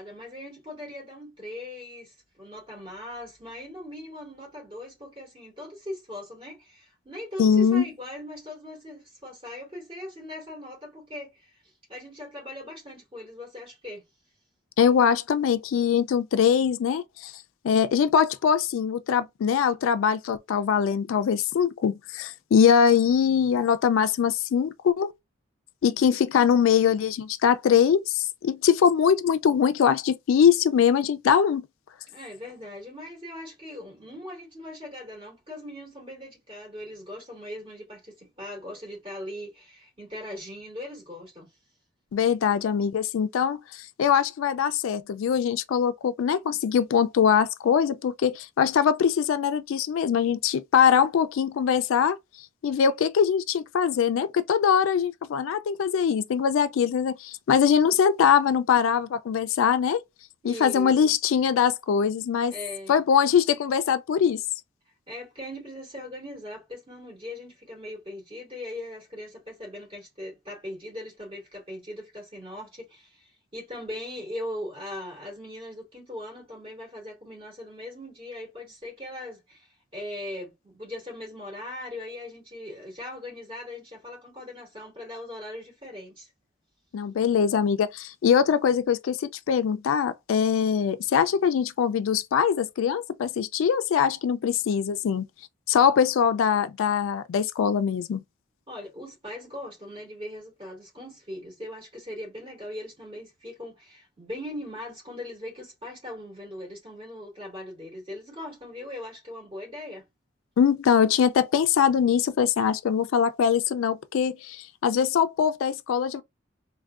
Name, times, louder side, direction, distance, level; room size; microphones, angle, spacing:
voice 1, 0.0-14.0 32.1-41.5 60.4-61.2 62.5-63.0 65.1-86.3 91.0-91.1 98.7-110.1, left 1 dB, 25° right, 2.2 m, -40 dB
voice 2, 7.4-7.8 14.8-17.3 17.6-25.1 25.8-31.7 42.1-52.2 52.6-60.0 60.4-62.5 62.9-64.4 86.9-95.3 95.7-98.2 110.6-116.2, left 7 dB, 75° left, 0.3 m, -22 dB
3.4 x 2.2 x 2.3 m
head